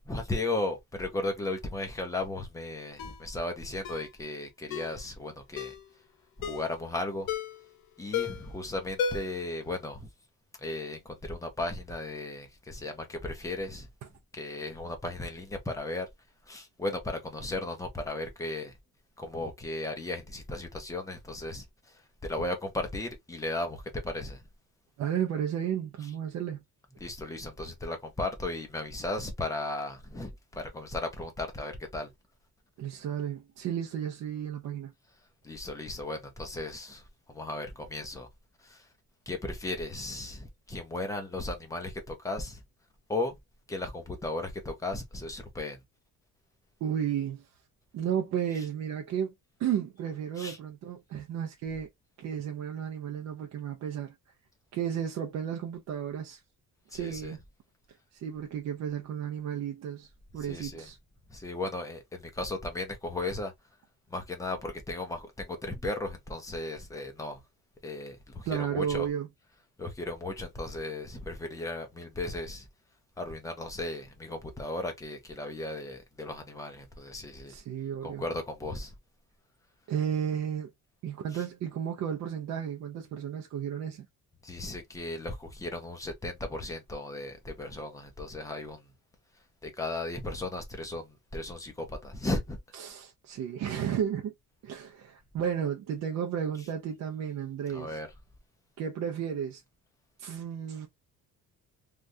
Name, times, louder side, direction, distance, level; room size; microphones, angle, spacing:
voice 1, 0.0-5.7 6.4-7.3 8.0-10.1 10.6-13.9 14.3-16.1 16.4-18.7 19.2-24.5 26.0-26.1 27.0-32.1 35.4-38.3 38.6-38.9 39.3-42.6 43.1-43.4 43.7-45.8 50.4-50.6 56.9-57.3 60.3-60.9 61.3-63.5 64.1-67.4 67.8-69.1 69.8-72.7 73.2-77.5 78.0-78.9 81.3-81.4 84.4-88.9 89.6-92.6 97.7-98.1, left 2 dB, 10° left, 0.6 m, -36 dB
Ringtone, 3.0-3.2 3.8-4.1 4.7-5.0 5.6-5.8 6.4-6.7 7.3-7.6 8.1-8.5 9.0-9.4 9.7-9.8, left 7 dB, 80° left, 0.9 m, -33 dB
voice 2, 25.0-26.6 32.8-34.9 46.8-47.5 47.9-49.3 49.6-51.9 52.2-54.1 54.7-56.4 56.9-57.4 58.1-60.1 60.3-61.0 68.5-69.3 77.5-78.2 79.9-80.7 81.0-84.1 92.8-94.3 94.6-97.9 98.8-99.6 100.2-100.9, right 8 dB, 50° right, 0.5 m, -33 dB
3.3 x 2.4 x 2.6 m
cardioid pair, 170°, 34 cm